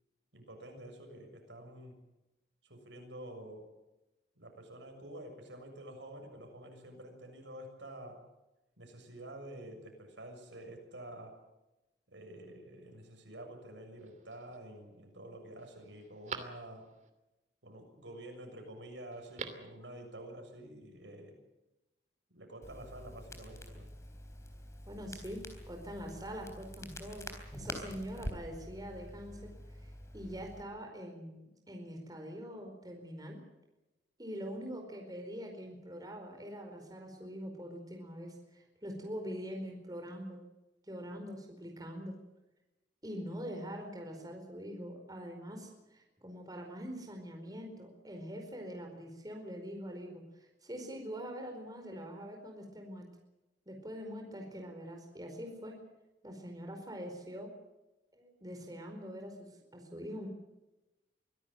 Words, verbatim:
impotente eso que, que están sufriendo las personas de Cuba y especialmente los jóvenes, que los jóvenes siempre han tenido esta necesidad de, de expresarse, esta eh, necesidad por tener libertad en, en todo lo que hacen, y con, una, con un gobierno entre comillas así, con una dictadura así, eh, le cortan las alas básicamente. Bueno, sí, cortan las alas, cortan todo. Esa señora padecía de cáncer y ya estaba en, en estadio terminal, y lo único que pedía, que imploraba, era abrazar a su hijo por última vez. Lo estuvo pidiendo, implorando, llorando, suplicando, y no dejaron que abrazara a su hijo. Además, como para más ensañamiento, el jefe de la prisión le dijo al hijo: sí, sí, tú vas a ver a tu madre, la vas a ver cuando esté muerta. Después de muerta es que la verás. Y así fue. La señora falleció deseando ver a su, a su hijo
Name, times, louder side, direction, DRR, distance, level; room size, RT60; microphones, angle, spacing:
voice 1, 0.3-2.0 2.6-3.7 4.4-8.2 8.8-11.3 12.1-16.9 17.6-21.4 22.3-23.9, right 1 dB, 80° right, 4 dB, 6.9 m, -49 dB
Telephone, 14.0-14.6 15.1-15.2 15.6-17.1 19.1-19.8 20.0-20.1, right 5 dB, 40° right, 2.7 m, -46 dB
Crackle, 22.6-30.6, left 1 dB, 15° left, 3.7 m, -46 dB
voice 2, 24.9-27.3 27.5-29.5 29.8-33.4 34.2-40.4 40.8-42.1 43.0-53.1 53.7-55.8 56.2-57.5 58.1-59.5 59.7-60.3, equal, 20° right, 2 dB, 4.6 m, -44 dB
24.5 x 17.0 x 7.7 m, 0.99 s
head